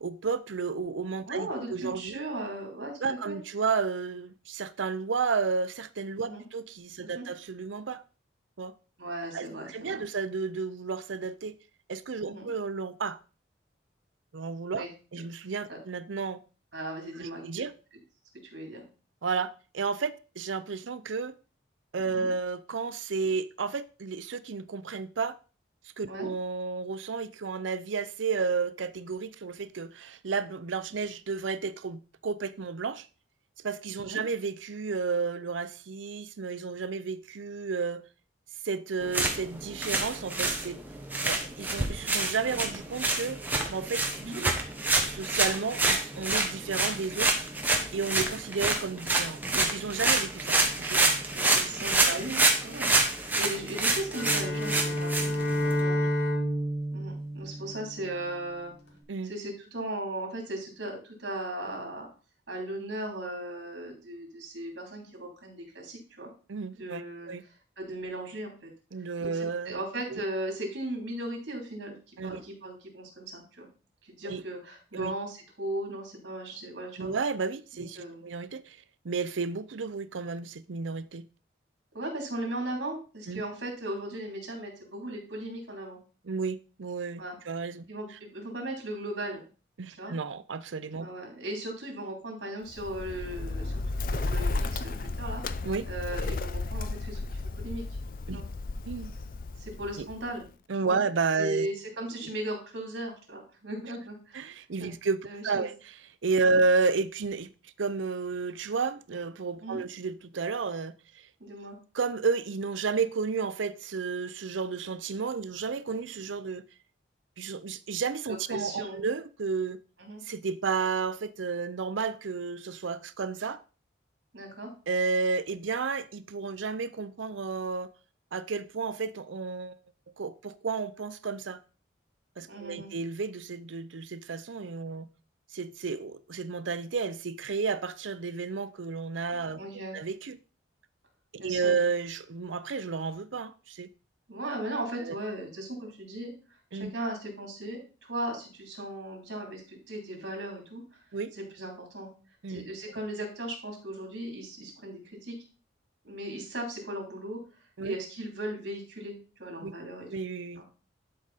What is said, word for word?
au peuple, aux aux Ouais, mentalités en d'autres d'aujourd'hui. cultures, heu, ouais, tout Pas à comme, fait. tu vois, heu, certains lois, heu, certaines lois Mmh mh. plutôt qui Mmh s'adaptent mh. absolument pas, tu vois? Ouais, Bah, c'est c'est vrai, très bien de ouais. s'a de de vouloir s'adapter. Est-ce que je Mmh on mh. peut leur ah! Leur en vouloir Oui, et je me souviens ça maintenant alors vas-y, ce que je dis-moi, voulais dire. que que ce que tu voulais dire. Voilà et en fait, j'ai l'impression que, Mmh mh. heu, quand c'est en fait, les ceux qui ne comprennent pas ce que Ouais. l'on ressent et qui ont un avis assez, heu, catégorique sur le fait que la Bl Blanche-Neige devrait être complètement blanche, c'est parce qu'ils ont Mmh mh. jamais vécu, heu, le racisme, ils ont jamais vécu, heu, cette, heu, cette différence en fait, c'est ils ont ils se sont jamais rendus compte que, en fait, Mmh so mh. socialement, on est différent des autres et on est considéré comme différent. Donc ils ont jamais vécu ça. C'est ça, bah oui, mmh mh et et je sais ce que c'est la vie Mmh mh, donc c'est pour ça, c'est, heu, c'est Mmh. c'est tout en en fait, c'est tout à tout à à l'honneur, heu, de de ces personnes qui reprennent des classiques, tu vois? Mmh mh. Ouais, De, oui. bah, de mélanger, en fait. Donc c'est De en fait, oui. heu, c'est qu'une minorité au final qui Mmh pen mh. qui pen qui pense comme ça, tu vois? Qui dire Et que: et oui. «Non, c'est trop, non, c'est pas mach» c'est voilà, tu vois? Ouais, bah oui, c'est Donc c'est une heu minorité, mais elle fait beaucoup de bruit quand même cette minorité. Ouais, parce qu'on les met en avant, parce Mmh. qu'en fait, aujourd'hui, les médias mettent beaucoup les polémiques en avant. Moui, oui, Voilà. tu as raison. Ils vont ils vont pas mettre le global, tu vois? Non, Ouais, absolument. ouais et surtout, ils vont reprendre, par exemple, sur, heu, le sur Twitt le X, le Twitter là, Oui. heu, ils vont reprendre, en fait, les trucs qui font polémique, tu vois? C'est pour le Et scandale, tu vois? ouais, bah, heu C'est c'est comme si tu mets leur Closer, tu vois? Ils vivent que pour La même ça, ouais chose. et Ouais. heu et puis n et puis comme, heu, tu vois, heu, pour Mmh reprendre le mh. sujet de tout à l'heure, heu, Dis-moi. comme eux, ils n'ont jamais connu, en fait, ce ce genre de sentiment, ils ont jamais connu ce genre de ils ont j jamais senti en en D'oppression. eux que Mmh mh. c'était pas, en fait, heu, normal que ce soit q comme ça D'accord. heu et bien, ils pourront jamais comprendre, heu, à quel point, en fait, on co pourquoi on pense comme ça. Parce qu'on a Mmh été mh. élevés de cette de de cette façon et on cette c'est o cette mentalité, elle s'est créée à partir d'événements que l'on a qu'on a OK. vécu Bien et sûr. heu, je bon, après, je leur en veux pas, hein, tu sais? Ouais, mais non, en fait, ouais, de toute façon, comme je te dis, Mmh. chacun a ses pensées. Toi, si tu te sens bien avec ce que tu es, tes valeurs et tout, Oui. c'est le plus important. Mmh. C'est c'est comme les acteurs, je pense qu'aujourd'hui, ils s ils se prennent des critiques, mais ils savent c'est quoi leur boulot et Oui. heu, ce qu'ils veulent véhiculer, tu vois? Leurs Oui. valeurs et tout, Oui, oui, tu oui. vois?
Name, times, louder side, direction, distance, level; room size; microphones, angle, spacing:
voice 1, 0.0-2.2 3.0-8.0 8.6-8.7 9.3-11.6 11.9-13.2 14.3-14.8 15.1-16.4 17.2-17.7 19.2-21.3 21.9-25.4 26.0-33.1 33.6-38.0 38.6-40.8 41.2-43.4 43.7-44.6 44.9-47.3 47.9-51.2 52.1-52.2 56.0-56.1 59.1-59.3 66.5-67.4 68.9-69.8 70.1-70.2 72.2-72.4 74.2-74.4 74.9-75.1 77.0-78.8 79.0-81.3 83.3-83.4 86.2-87.8 89.8-91.1 95.6-95.8 98.3-98.4 98.9-99.1 100.0-100.1 100.7-101.7 104.3-105.9 106.2-107.5 107.8-110.9 111.9-116.7 117.4-119.8 120.2-123.6 124.9-127.9 128.3-129.8 130.2-131.6 132.4-135.1 135.5-139.6 139.9-140.4 141.3-143.9 145.0-145.2 146.7-146.9 151.1-151.3 152.4-152.7 157.8-157.9 159.6-159.7 160.1-160.6, right 4 dB, 90° right, 0.6 m, -32 dB
voice 2, 1.3-3.4 6.2-6.4 7.0-7.3 9.0-10.0 12.2-12.5 14.7-14.9 15.7-15.8 16.7-17.4 18.5-18.8 22.1-22.3 26.1-26.3 34.1-34.2 44.2-44.4 51.3-55.3 55.8-56.0 56.9-58.7 59.2-62.1 62.5-66.3 66.7-68.7 69.2-71.9 72.2-73.7 74.1-77.1 77.7-78.2 81.9-86.0 87.2-87.4 87.9-89.4 90.0-90.1 91.0-93.7 94.1-95.4 95.9-97.2 97.6-97.8 98.3-98.4 99.6-100.5 100.8-101.0 101.4-104.5 104.8-104.9 105.3-105.7 106.4-106.6 109.6-109.8 111.4-111.8 118.3-119.0 120.0-120.2 124.3-124.7 132.5-132.9 139.5-140.0 141.4-141.7 144.3-146.3 146.7-151.0 151.3-152.1 152.5-155.3 156.0-157.4 157.8-159.1 159.4-160.1 160.6-160.7, right 1 dB, 70° right, 3.1 m, -37 dB
sound 1, 39.0-55.8, right 2 dB, 10° right, 1.0 m, -28 dB
Bowed string instrument, 54.1-58.3, equal, 65° left, 1.9 m, -30 dB
Bird, 92.7-100.5, left 3 dB, 45° left, 0.5 m, -33 dB
11.0 x 5.0 x 4.1 m
head